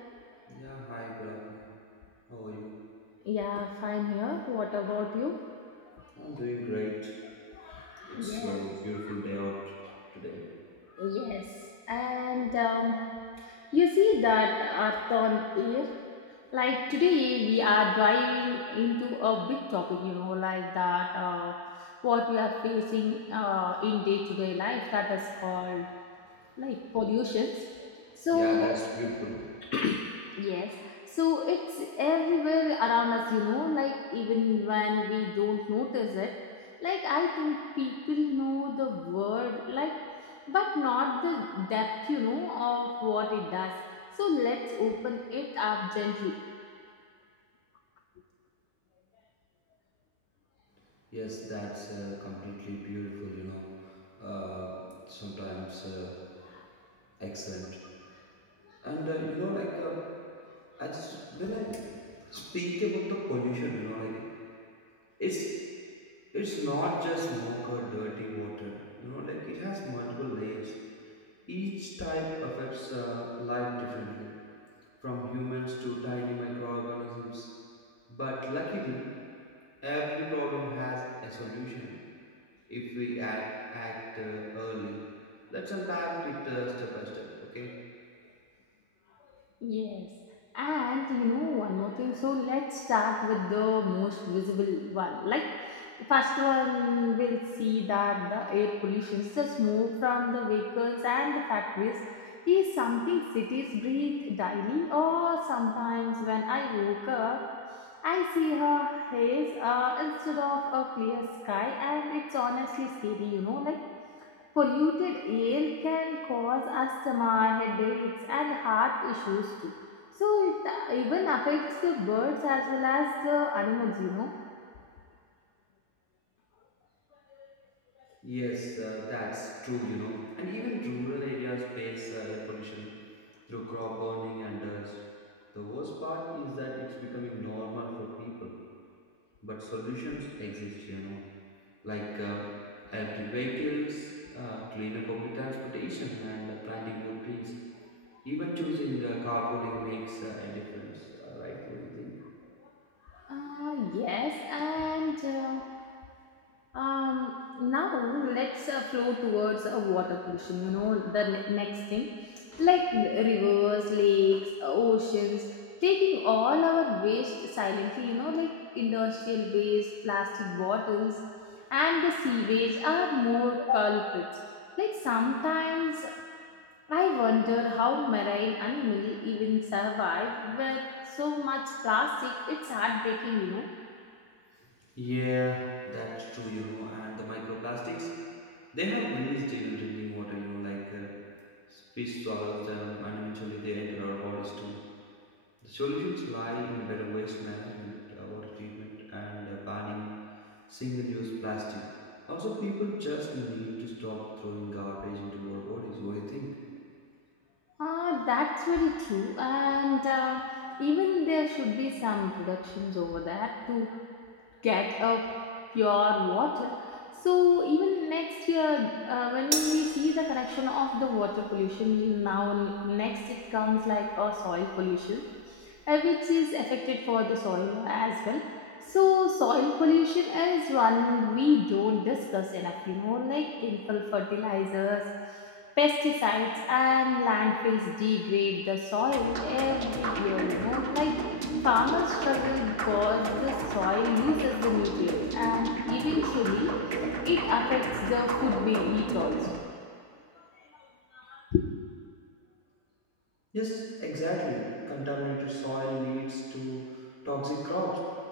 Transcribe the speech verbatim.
Yeah, hi, good afternoon. How are you? Yeah, fine here. What about you? I'm doing great. It's a Yes. beautiful day out today. Yes. And um, you see that earth on air? Like today, we are driving into a big topic, you know, like that, uh, what we are facing uh, in day to day life that is called like pollutions. Yeah, So, that's beautiful. yes. So it's everywhere around us, you know, like even when we don't notice it. Like I think people know the word, like, but not the depth, you know, of what it does. So let's open it up gently. Yes, that's uh, completely beautiful, you know. Uh, sometimes uh, excellent. And uh, you know, like, uh, I just, when I speak about the pollution, you know, like, it's it's not just smoke or dirty water, you know, like, it has multiple layers. Each type affects uh, life differently, from humans to tiny microorganisms. But luckily, every problem has a solution if we act, act uh, early. Let's unpack it uh, step by step, okay? Yes. And you know one more thing. So let's start with the most visible one. Like first one will see that the air pollution, the smoke from the vehicles and the factories is something cities breathe daily or sometimes when I woke up I see her haze uh, instead of a clear sky and it's honestly scary, you know, like polluted air can cause asthma, headaches, and heart issues too. So it uh, even affects the birds as well as the animals, you know. Yes, uh, that's true, you know. And even rural areas face uh, air pollution through crop burning and dust. The worst part is that it's becoming normal for people, but solutions exist, you know, like uh, electric vehicles, uh, cleaner public transportation, and uh, planting more trees. Even choosing uh, carpooling makes uh, a difference, uh, right? What do you think? Uh, yes, and uh, um, now let's uh, flow towards uh, water pollution. You know, the ne- next thing, like rivers, lakes, oceans, taking all our waste silently. You know, like industrial waste, plastic bottles, and the sewage are more culprits. Like sometimes I wonder how marine animals even survive with so much plastic. It's heartbreaking, you know. Yeah, that's true, you know. And the microplastics, they have reached even drinking water, you know, like uh, fish swallows them and eventually they enter our bodies too. The solutions lie in better waste management, uh, water treatment, and uh, banning single use plastic. Also, people just need to stop throwing garbage into our bodies. What do you think? Uh, that's very true, and uh, even there should be some reductions over that to get a pure water. So even next year, uh, when we see the correction of the water pollution, now next it comes like a soil pollution, uh, which is affected for the soil as well. So soil pollution is one we don't discuss enough. You know, like chemical fertilizers, pesticides, and landfills degrade the soil every year. You know, like farmers struggle because the soil loses the nutrients and eventually it affects the food we eat also. Yes, exactly. Contaminated soil leads to toxic crops.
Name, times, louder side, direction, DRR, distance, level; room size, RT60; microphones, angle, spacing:
voice 1, 0.5-1.7 2.3-2.7 6.1-7.1 8.1-9.5 10.1-10.4 28.3-29.4 51.1-56.1 56.4-56.5 57.2-57.7 58.8-60.0 60.8-61.9 62.2-64.3 65.2-65.5 66.3-70.7 71.5-74.3 75.0-77.5 78.1-79.0 79.8-81.9 82.7-83.4 83.7-85.0 85.5-87.2 87.5-87.7 128.2-132.9 133.5-135.0 135.5-138.5 139.4-141.2 141.8-142.5 142.9-147.5 148.2-152.1 154.7-154.9 160.0-160.1 160.6-160.7 162.5-162.8 185.0-188.1 188.7-191.1 191.7-194.8 195.6-200.1 200.7-201.8 202.3-206.5 228.4-228.5 253.5-258.0, equal, 10° left, -7 dB, 2.9 m, -35 dB
voice 2, 3.2-5.4 7.6-8.6 9.0-9.1 11.0-11.5 11.9-15.9 16.5-25.9 26.6-27.5 27.8-27.9 28.2-28.8 29.7-30.0 30.4-36.3 36.8-40.0 40.5-43.8 44.2-46.3 56.4-56.7 89.6-90.1 90.5-95.8 96.1-107.4 108.0-113.8 114.6-119.7 120.1-124.3 153.1-155.6 156.7-162.1 162.6-165.5 165.8-171.2 171.7-174.3 174.8-176.1 176.9-183.7 186.0-186.1 207.8-210.4 210.8-214.0 214.6-215.3 215.7-228.4 228.9-235.4 235.8-241.2 241.6-249.6 251.1-251.7, left 6 dB, 60° left, 3 dB, 0.8 m, -28 dB
sound 1, 219.5-226.1, right 4 dB, 75° right, 1.4 m, -41 dB
sound 2, 239.1-249.6, right 3 dB, 45° right, 0.9 m, -32 dB
21.0 x 8.9 x 2.9 m, 2.4 s
omnidirectional pair, 1.6 m